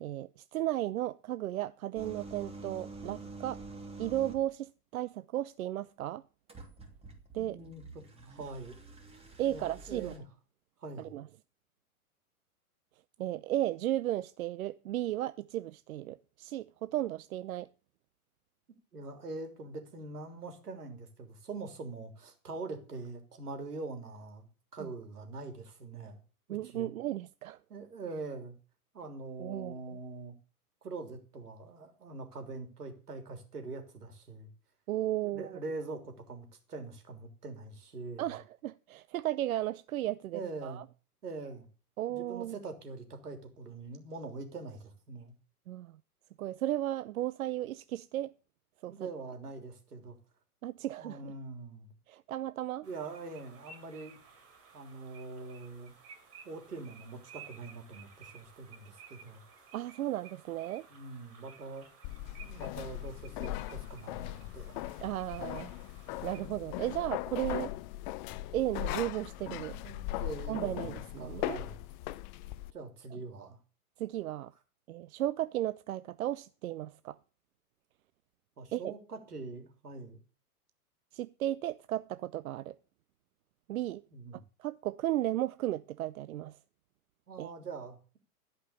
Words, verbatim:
えー、室内の家具や家電の転倒、落下、移動防止対策をしていますか？で、はい、A から C まであります。えー、A 十分している、B は一部している、C ほとんどしていない。いや、えーと、別に何もしてないんですけど、そもそも倒れて困るような家具がないですね、うち。んんないですか？え、ええあのークローゼットはあの壁と一体化してるやつだし、おれお。冷蔵庫とかもちっちゃいのしか持ってないし、あ、背丈があの低いやつえですか？え、ええ、自分の背おー。丈より高いところに物を置いてないですね。ああ、すごい。それは防災を意識してそうさでれてはる。ないですけど、あ、違うん。たまたまいや、ええ、あんまり、あのー大きいもの持ちたくないなと思ってそうしてるんですけど、あ、そうなんですね。うん、また、またどうせそうなこすかなと思って。ああ、なるほど。え、じゃあ、これ A の十分してる問題ないですもんね。じゃあ次は、次は、えー消火器の使い方を知っていますか？あ、A、消火器、はい。知っていて使ったことがある。B、うあ、ん。かっこ訓練も含むって書いてあります。え、ああ、じゃあ、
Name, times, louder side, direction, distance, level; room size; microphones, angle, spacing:
voice 1, 0.0-3.6 4.0-6.2 7.3-7.6 9.4-10.1 11.0-11.3 13.2-17.7 24.8-24.9 26.5-27.6 29.4-29.8 34.9-35.5 38.2-40.8 42.0-42.6 45.7-46.0 46.4-48.3 48.8-49.1 50.6-51.3 52.1-52.9 59.7-60.9 65.0-65.7 66.2-67.7 68.5-69.8 70.5-71.6 74.0-74.5 74.9-77.2 78.7-78.9 81.1-82.8 83.7-84.0 84.6-86.6 87.4-87.5, right 13 dB, 65° right, 0.6 m, -35 dB
sound 1, 2.0-4.5 6.5-10.2, right 3 dB, 15° right, 2.9 m, -47 dB
voice 2, 7.3-8.7 9.4-10.2 10.8-11.1 18.9-24.5 24.7-26.2 26.6-26.9 27.7-28.5 28.9-30.3 30.8-34.5 35.2-38.4 40.3-40.8 41.2-41.7 42.1-45.3 48.9-50.2 51.0-51.9 52.8-54.2 54.7-55.9 56.4-59.4 60.9-61.9 62.4-64.9 69.6-71.8 72.7-73.6 78.6-80.2 84.1-84.4 87.3-88.2, right 3 dB, 80° right, 3.4 m, -43 dB
sound 2, 52.8-66.5, right 6 dB, 30° right, 4.7 m, -56 dB
sound 3, 62.0-72.7, left 16 dB, 30° left, 0.6 m, -39 dB
15.0 x 5.6 x 8.2 m
hypercardioid pair, 110°, 46 cm